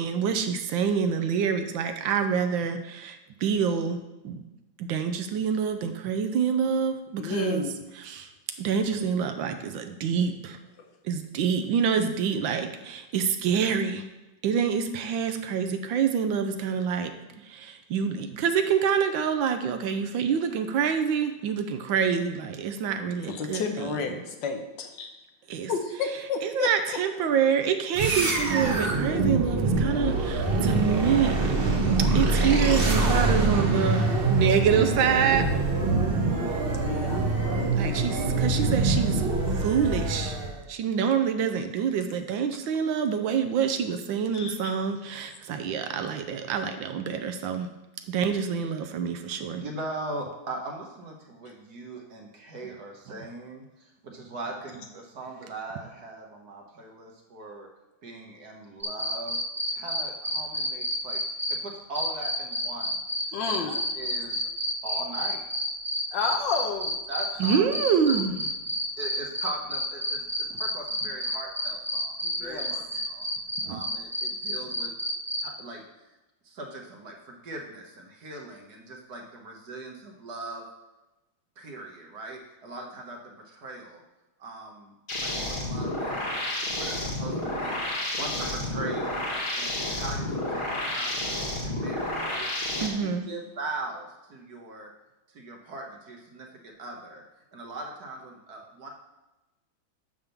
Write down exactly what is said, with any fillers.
and what she's saying in the lyrics. Like, I'd rather feel dangerously in love than crazy in love, because yes. dangerously in love, like, is a deep, it's deep, you know, it's deep, like, it's scary. It ain't, it's past crazy. Crazy in love is kind of like, you, because it can kind of go like, okay, you you looking crazy, you looking crazy, like, it's not really it's a, a temporary state. It's, it's not temporary. It can be temporary, but crazy in love is kind of, to me, it's here started on the negative side. Like, she's, because she said she's foolish. She normally doesn't do this, but dangerously in love, the way what she was singing in the song, it's like, yeah, I like that. I like that one better. So, dangerously in love for me, for sure. You know, I, I'm listening to what you and Kay are saying, which is why I think the song that I have on my playlist for being in love kind of culminates, like, it puts all of that in one. Mm. Is All Night. Oh, that song mm. is, is talking of, it, it's, it's, first of all, it's a very heartfelt song. It's very yes. emotional. Um, it, it deals with, t- like, subjects of, like, forgiveness and healing and just, like, the resilience of love, period, right? A lot of times after betrayal, um, like, love what it's supposed to be. Once I'm betrayed, and how do you mm-hmm. give vows to your to your partner, to your significant other, and a lot of times when uh, one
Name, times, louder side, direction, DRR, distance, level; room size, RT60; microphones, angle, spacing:
voice 1, 0.0-4.0 4.2-4.4 4.8-7.7 8.0-8.3 8.6-10.6 11.0-14.1 14.4-17.1 17.4-23.6 25.5-25.7 26.4-31.5 32.1-35.5 37.7-39.2 39.6-40.4 40.7-47.7 48.1-49.6 53.1-53.2 67.4-68.3 73.6-73.8 92.8-93.3, right 7 dB, 75° right, 8 dB, 1.4 m, -26 dB
voice 2, 7.2-7.8 23.3-25.1 25.7-27.0 36.9-37.3 44.3-44.8 63.3-63.8 66.1-66.9 72.2-72.7, left 5 dB, 70° left, 4 dB, 1.6 m, -31 dB
sound 1, 27.9-40.6, right 3 dB, 35° right, 1.0 m, -24 dB
voice 3, 49.5-53.6 54.0-57.7 58.0-59.4 59.7-61.2 61.5-63.0 63.5-64.3 64.8-65.4 67.1-67.6 68.1-68.2 69.0-73.2 73.7-74.9 75.4-75.8 76.4-80.7 81.6-84.0 84.4-86.2 86.6-89.2 89.6-92.5 92.7-94.9 95.3-97.2 97.5-98.9, right 2 dB, 55° right, 1 dB, 1.7 m, -40 dB
sound 2, 58.8-61.5 61.9-75.4, equal, 10° right, 0.8 m, -29 dB
sound 3, 85.1-92.9, left 1 dB, 30° left, 1.7 m, -30 dB
10.5 x 3.7 x 6.8 m, 1.0 s
omnidirectional pair, 2.1 m